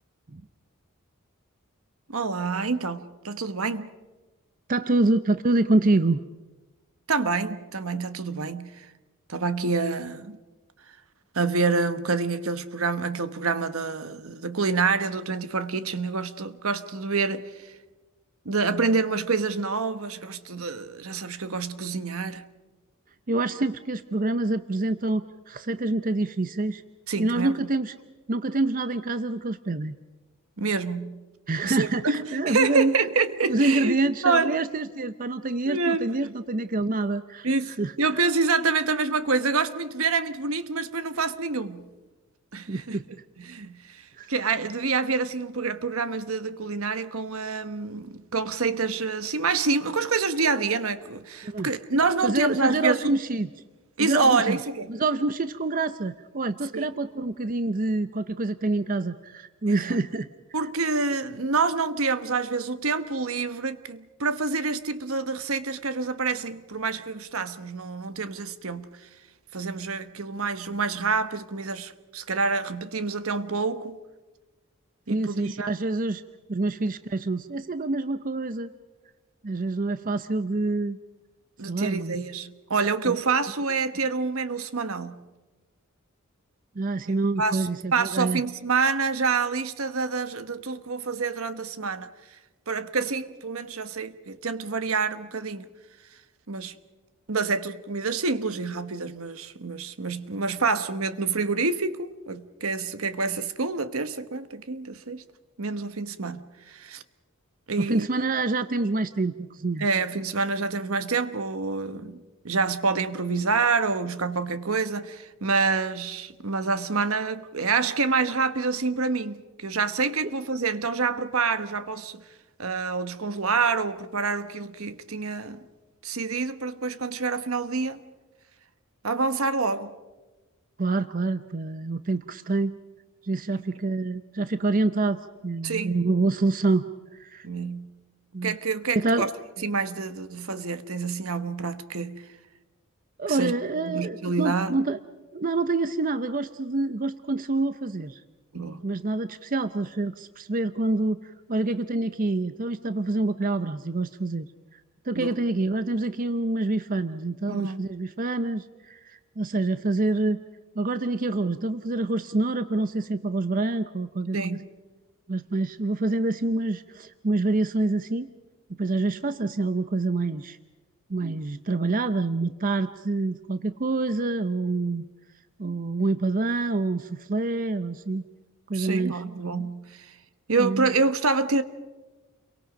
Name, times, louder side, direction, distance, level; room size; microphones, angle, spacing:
voice 1, 2.1-3.9 7.1-8.9 9.3-10.4 11.3-17.7 18.4-22.4 27.1-27.7 30.6-31.2 31.6-34.0 34.2-34.5 35.7-36.3 37.4-41.8 42.5-43.0 43.4-53.2 54.0-54.9 56.7-56.9 59.7-60.0 60.5-68.9 69.5-74.0 75.1-75.7 81.6-85.2 87.1-92.1 92.7-95.7 96.5-96.7 97.3-105.2 105.6-107.0 107.7-108.1 109.8-112.2 112.4-122.2 122.6-125.6 126.0-128.0 129.0-129.9 135.6-136.0 137.4-137.9 138.4-139.3 139.6-142.3 143.3-143.5 143.8-144.7 148.5-148.8 155.1-155.4 157.5-157.8 164.3-164.7 178.7-180.1 180.5-181.6, right 4 dB, 70° right, 1.2 m, -27 dB
voice 2, 4.7-6.2 23.3-26.8 27.2-27.9 28.3-30.0 31.5-32.9 33.5-37.5 37.8-37.9 42.7-43.0 44.2-44.3 51.4-51.7 52.2-53.5 54.0-54.6 54.9-60.3 75.1-76.2 76.5-78.7 79.4-81.0 81.7-82.2 83.1-83.2 86.8-88.4 107.8-109.9 120.2-120.3 130.8-132.8 133.2-136.9 137.1-137.5 138.3-138.6 138.9-139.3 143.2-145.0 145.3-148.2 148.8-154.5 155.1-160.4 160.8-164.6 165.3-168.3 168.8-170.6 171.1-175.0 175.6-178.2 178.7-179.2 180.6-180.9, right 2 dB, 40° right, 0.7 m, -26 dB
30.0 x 23.5 x 5.1 m
head